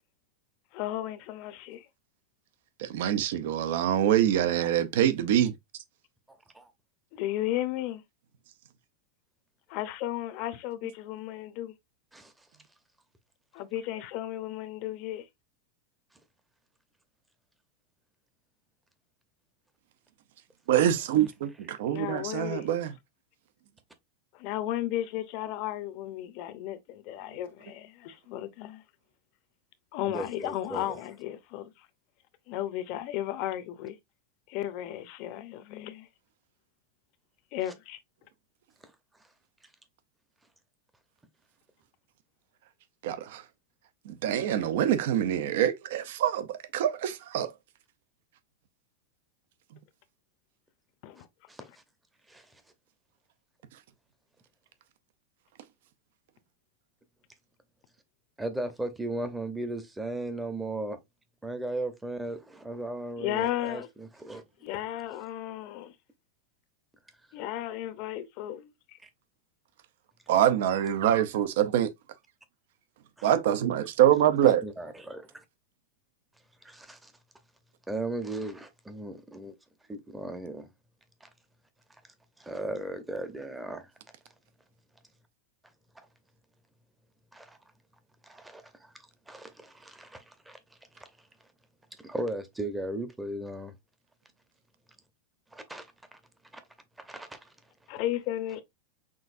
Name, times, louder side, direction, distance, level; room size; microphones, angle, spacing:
voice 1, 0.7-1.9 7.1-8.0 9.7-11.7 13.5-15.3 21.8-22.7 24.3-28.8 29.9-31.9 32.5-34.0 34.5-36.1 37.5-38.0 51.0-51.3 63.2-63.9 64.6-65.9 67.3-68.7 97.9-98.6, left 13 dB, 45° left, 0.7 m, -34 dB
voice 2, 2.8-5.5 20.7-22.9 43.0-43.4 44.1-47.5 70.3-71.9 73.2-74.6, right 11 dB, 65° right, 0.6 m, -25 dB
voice 3, 30.1-31.0 51.5-51.6 52.3-52.5 58.4-61.0 61.4-64.4 69.0-69.1 73.2-73.3 74.4-75.4 76.6-77.1 77.9-79.5 79.9-80.7 81.2-81.3 82.4-83.9 87.3-87.6 88.2-88.9 89.3-90.6 90.9-91.1 92.0-93.7 95.5-96.2 96.5-96.6 97.0-97.4, right 2 dB, 5° right, 0.7 m, -37 dB
6.1 x 2.6 x 2.5 m
supercardioid pair, 155°, 0 cm